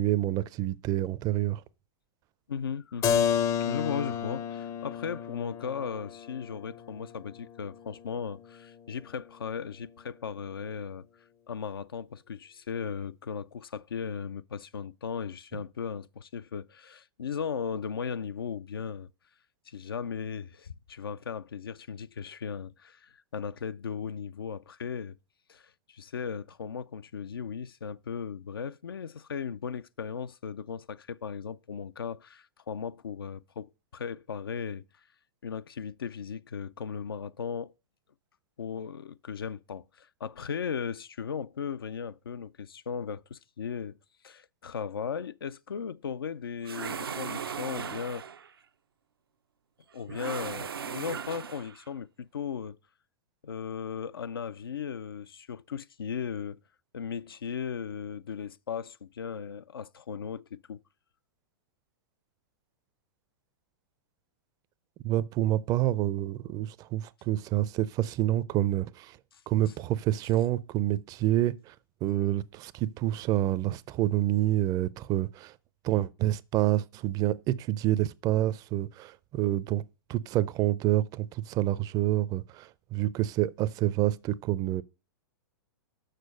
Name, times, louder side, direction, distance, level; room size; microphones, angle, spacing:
voice 1, 0.0-1.6 65.0-69.2 69.5-71.7 72.0-75.5 75.8-79.8 80.1-84.8, right 14 dB, 30° right, 0.4 m, -28 dB
voice 2, 2.5-3.3 3.6-11.0 11.5-19.1 19.7-25.2 25.5-34.8 35.4-37.7 38.6-44.0 44.2-48.3 49.9-52.8 53.4-56.6 56.9-60.8 69.3-69.4, left 6 dB, 85° left, 0.4 m, -37 dB
Keyboard (musical), 3.0-8.6, left 8 dB, 25° left, 0.5 m, -32 dB
Laser Machine Diagnostic, 46.6-48.5 50.1-51.8, right 7 dB, 90° right, 0.5 m, -37 dB
6.6 x 6.2 x 5.2 m
hypercardioid pair, 115°, 12 cm